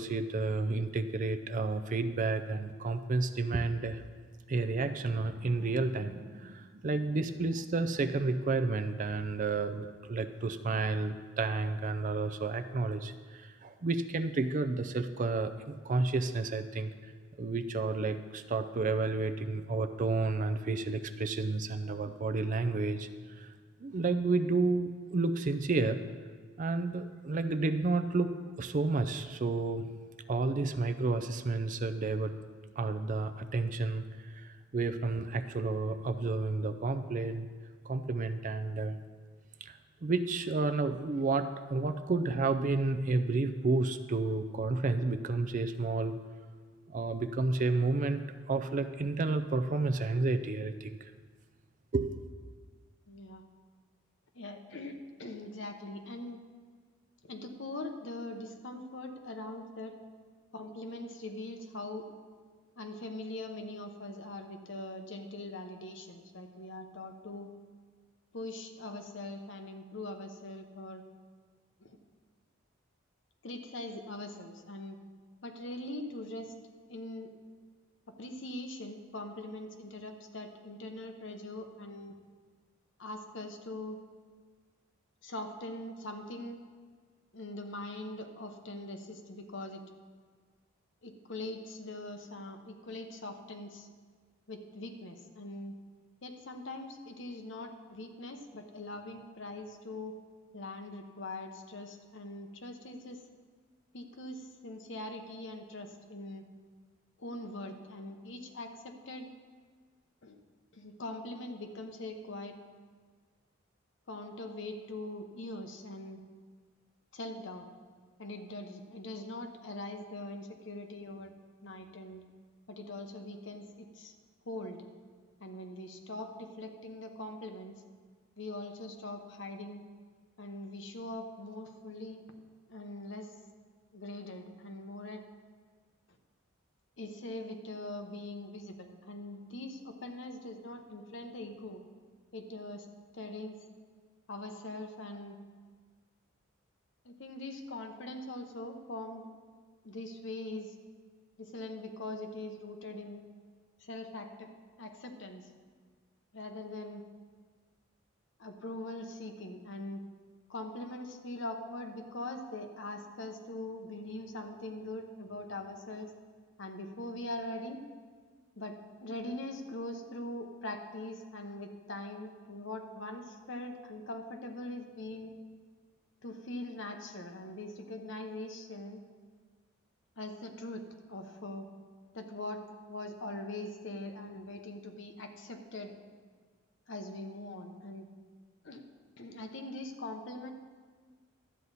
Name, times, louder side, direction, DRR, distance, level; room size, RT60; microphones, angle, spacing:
voice 1, 0.0-4.0 4.5-16.9 17.4-23.1 23.4-23.5 23.8-26.0 26.6-28.3 28.6-29.8 30.3-32.3 32.8-37.5 37.9-39.0 39.6-46.2 46.9-48.2 48.5-51.1 51.9-52.3, right 3 dB, 40° right, 9 dB, 0.4 m, -31 dB
voice 2, 53.1-53.4 54.3-56.4 57.2-60.0 60.5-62.1 62.8-67.5 68.3-71.0 71.8-72.0 73.4-75.0 75.4-76.5 76.9-77.3 78.1-82.1 83.0-84.0 85.2-86.6 87.3-89.8 91.0-93.9 94.5-95.7 96.2-100.2 100.5-103.2 103.9-106.4 107.2-109.3 110.2-110.4 110.7-112.6 114.1-116.2 117.1-117.7 118.2-121.3 121.6-122.2 122.7-124.1 124.4-124.8 125.4-127.8 128.4-129.8 130.4-132.2 132.7-133.3 133.9-135.2 137.0-141.8 142.3-142.9 143.1-143.6 144.3-145.4 147.0-149.3 149.8-150.7 151.4-153.2 153.8-154.5 154.8-155.5 156.3-157.0 158.4-160.0 160.5-166.1 166.6-167.8 168.6-175.4 176.2-179.0 180.2-180.8 181.1-181.7 182.1-185.9 186.9-188.1 188.6-188.8 189.2-190.5, left 2 dB, 65° left, 5 dB, 0.9 m, -42 dB
12.5 x 8.1 x 4.1 m, 1.5 s
head